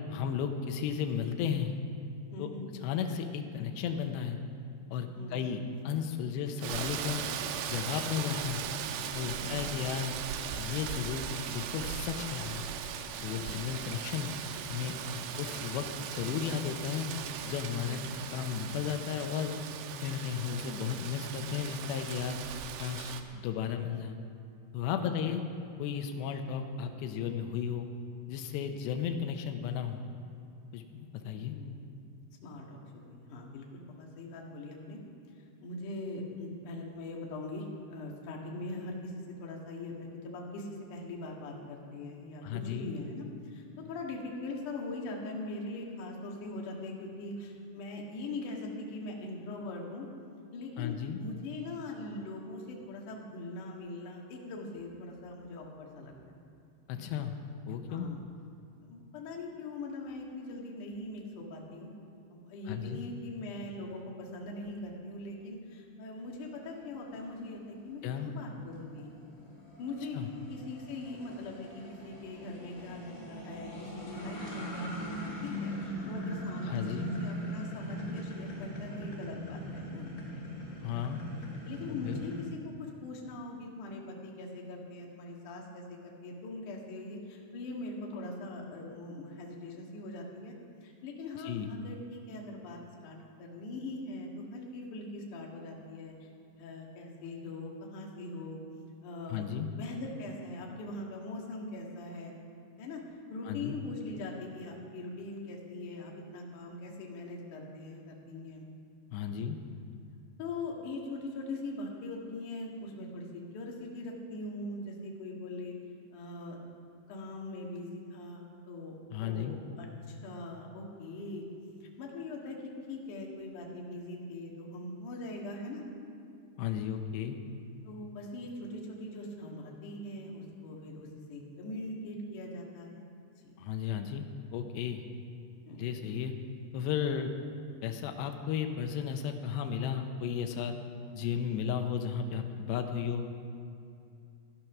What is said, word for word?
हम लोग किसी से मिलते हैं, तो हुँ, अचानक से एक कनेक्शन बनता है और हुँ, कई अनसुलझे सवालों का जवाब मिल जाता है। तो लगता है कि यार ये ज़रूर बिल्कुल सच कहा है। तो ये जेन्युइन कनेक्शन हमें उस वक़्त ज़रूर याद होता है जब हमारा काम निकल जाता है और कहीं न कहीं हम उसे बहुत मिस करते हैं। लगता है कि यार काश दोबारा मिल जाए। तो आप बताइए कोई स्मॉल टॉक आपके जीवन में हुई हो जिससे जेन्युइन कनेक्शन बना हो? कुछ बताइए? स्मार्ट टॉक शुरू हुई। हाँ, बिल्कुल, बहुत सही बात बोली आपने। मुझे उम, पहले तो मैं ये बताऊँगी अ, स्टार्टिंग में हर किसी से थोड़ा-सा ये होता है कि जब आप किसी से पहली बार बात करते हैं या हाँ कुछ जी। भी है, है ना? तो थोड़ा डिफ़िकल्ट सा हो ही जाता है, मेरे लिए ख़ास तौर से हो जाता है क्योंकि मैं ये नहीं कह सकती कि मैं इंट्रोवर्ट हूँ, हाँ लेकिन जी। मुझे ना लोगों से थोड़ा-सा घुलना-मिलना एकदम से थोड़ा-सा मुझे ऑकवर्ड सा लगता है। अच्छा, वो क्यों? हाँ। पता नहीं क्यों मतलब मैं इतनी जल्दी नहीं मिक्स हो पाती हूँ। अब हाँ ये भी नहीं है जी। कि मैं लोगों को पसंद नहीं करती हूँ लेकिन अ, मुझे पता है क्या होता है, मुझे ये होता है कि मैं क्या? क्या बात करूँगी? मुझे अच्छा, किसी से ये मतलब है कि किसी के घर में क्या चल रहा है, किसी की लाइफ में क्या चल रहा है, ठीक है? वो अगर सामने हाँ से जी। मुझे अपना समझ के शेयर करता है तो एक अलग बात है, है ना? हाँ, लेकिन मुझे फिर? किसी को कुछ पूछना हो कि तुम्हारे पति कैसे करते हैं, तुम्हारी सास कैसे करती है, तुम कैसे हो, ये ये मेरे को थोड़ा-सा अ, उम, हेजिटेशन सी हो जाती है। लेकिन हाँ, जी, अगर ठीक है, अगर बात स्टार्ट करनी ही है तो हल्की-फुल्की स्टार्ट हो जाती है। अ, कैसे हो, कहाँ से हो, अ, हाँ जी, वेदर कैसा है, आपके वहाँ का मौसम कैसा है, है ना? हाँ जी, रूटीन पूछ ली जाती है कि आपकी रूटीन कैसी है, आप इतना काम कैसे मैनेज करते हैं, करती हैं। हाँ जी, तो ये छोटी-छोटी सी बातें होती हैं, उसमें थोड़ी-सी क्यूरियोसिटी रखती हूँ। जैसे कोई बोले अ, काम में बिज़ी था, तो हाँ जी, ओह! अच्छा, ओके। मतलब ये होता है कि ठीक है, कोई बात नहीं, बिज़ी थे तो हम हो जाएगा, है ना? हाँ जी, ओके। तो बस ये छोटी-छोटी जो स बातें हैं, उसको फिर उससे कम्युनिकेट किया जाता है। जी। हाँ जी, हाँ जी, ओके, हुँ। चलिए सही है। तो फिर ऐसा आपको ये पर्सन ऐसा कहाँ मिला? कोई ऐसा जीवन में मिला हो जहाँ पे आपकी बात हुई हो?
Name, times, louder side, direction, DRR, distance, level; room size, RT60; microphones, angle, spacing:
voice 1, 0.1-1.7 2.4-2.5 2.8-4.4 4.9-7.2 7.7-8.6 9.1-10.1 10.6-12.6 13.2-14.3 14.7-17.1 17.4-18.0 18.3-19.6 20.0-22.4 22.8-24.2 24.7-25.4 25.8-27.9 28.3-30.0 30.7-31.6 42.4-42.9 50.8-51.2 56.9-57.3 57.7-58.1 62.7-63.0 68.0-68.3 70.1-70.3 76.6-77.1 80.8-81.2 81.9-82.2 91.4-91.7 99.3-99.7 103.5-103.8 109.1-109.6 119.1-119.6 126.6-127.4 133.6-134.3 134.5-135.0 135.8-136.3 136.7-137.3 137.8-140.8 141.1-143.2, left 8 dB, 80° left, 5 dB, 2.9 m, -34 dB
voice 2, 2.3-2.7 5.1-5.4 9.4-9.7 13.3-13.6 17.9-18.1 25.0-25.2 31.2-31.9 32.4-35.0 35.6-39.1 39.4-50.1 50.5-56.1 57.9-58.2 58.8-61.9 62.3-69.1 69.8-70.2 70.5-80.1 81.6-90.5 90.8-96.3 96.6-98.6 99.0-99.4 99.7-102.3 102.8-103.0 103.3-108.6 110.4-115.7 116.1-116.6 117.1-121.4 121.8-125.8 127.8-133.1 133.4-133.5 135.7-135.8, left 2 dB, 55° left, -1 dB, 2.9 m, -41 dB
Rain, 6.6-23.2, right 8 dB, 80° right, 2.3 m, -39 dB
sound 1, 66.3-82.4, equal, 25° left, 2.2 m, -41 dB
14.5 x 12.0 x 6.1 m, 2.5 s
omnidirectional pair, 5.2 m